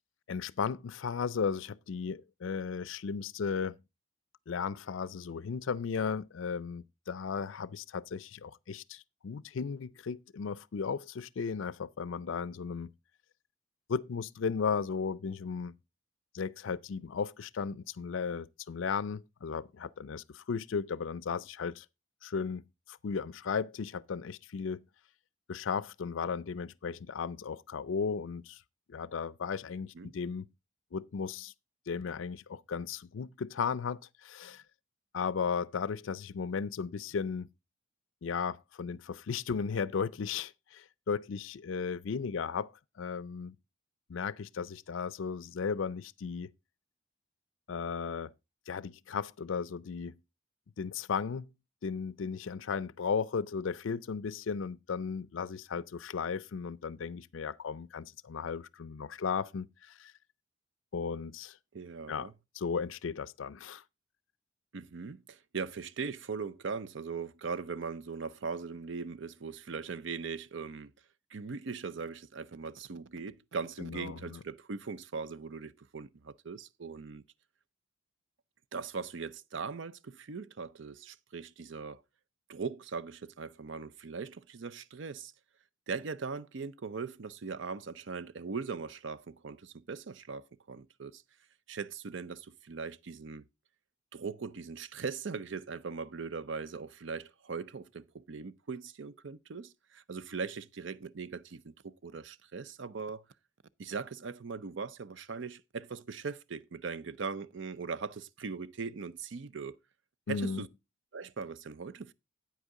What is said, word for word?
entspannten Phase. Also, ich habe die, äh, schlimmste Lernphase so hinter mir. Ähm, da habe ich's tatsächlich auch echt gut hingekriegt, immer früh aufzustehen, einfach weil man da in so 'nem Rhythmus drin war. So bin ich um sechs, halb sieben aufgestanden zum Lä zum Lernen. Also, habe habe dann erst gefrühstückt, aber dann saß ich halt schön früh am Schreibtisch, habe dann echt viel geschafft und war dann dementsprechend abends auch K O. Und ja, da war ich eigentlich in Mhm. dem Rhythmus, der mir eigentlich auch ganz gut getan hat. Aber dadurch, dass ich im Moment so 'n bisschen, ja, von den Verpflichtungen her deutlich deutlich, äh, weniger habe, ähm, merke ich, dass ich da so selber nicht die äh, ja, die Kraft oder so die den Zwang, den den ich anscheinend brauche, so der fehlt so 'n bisschen und dann lasse ich's halt so schleifen und dann denke ich mir: „Ja komm, kannst jetzt auch 'ne halbe Stunde noch schlafen.“ Und ja, Ja. so entsteht das dann. Mhm. Ja, verstehe ich voll und ganz. Also, grade wenn man in so 'ner Phase im Leben ist, wo es vielleicht ein wenig, ähm, gemütlicher, sage ich jetzt einfach mal, zugeht, ganz im Genau, Gegenteil zu ja. der Prüfungsphase, wo du dich befunden hattest. Und das, was du jetzt damals gefühlt hattest, sprich dieser Druck, sage ich jetzt einfach mal, und vielleicht auch dieser Stress, der hat ja dahingehend geholfen, dass du ja abends anscheinend erholsamer schlafen konntest und besser schlafen konntest. Schätzt du denn, dass du vielleicht diesen Druck und diesen Stress, sage ich jetzt einfach mal blöderweise, auch vielleicht heute auf dein Problem projizieren könntest? Also, vielleicht nicht direkt mit negativen Druck oder Stress, aber ich sage jetzt einfach mal, du warst ja wahrscheinlich etwas beschäftigt mit deinen Gedanken oder hattest Prioritäten und Ziele. Hättest du Mhm. Vergleichbares denn heute f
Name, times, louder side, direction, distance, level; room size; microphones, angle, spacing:
voice 1, 0.3-3.8 4.5-12.9 13.9-15.7 16.3-21.9 22.2-24.8 25.5-28.6 28.9-30.5 30.9-31.5 31.9-34.6 35.1-37.5 38.2-42.7 43.0-43.5 44.1-46.5 47.7-48.3 48.7-50.1 50.8-51.5 51.8-60.1 60.9-61.6 62.1-62.3 62.5-63.8 73.8-74.4 110.3-110.6, left 6 dB, 70° left, 0.4 m, -35 dB
voice 2, 61.7-62.3 64.7-70.9 71.3-77.2 78.7-82.0 82.5-85.3 85.9-91.2 91.7-93.4 94.1-103.2 103.8-109.8 110.3-110.7 111.1-112.1, right 5 dB, 60° right, 0.5 m, -40 dB
9.0 x 8.1 x 3.6 m
head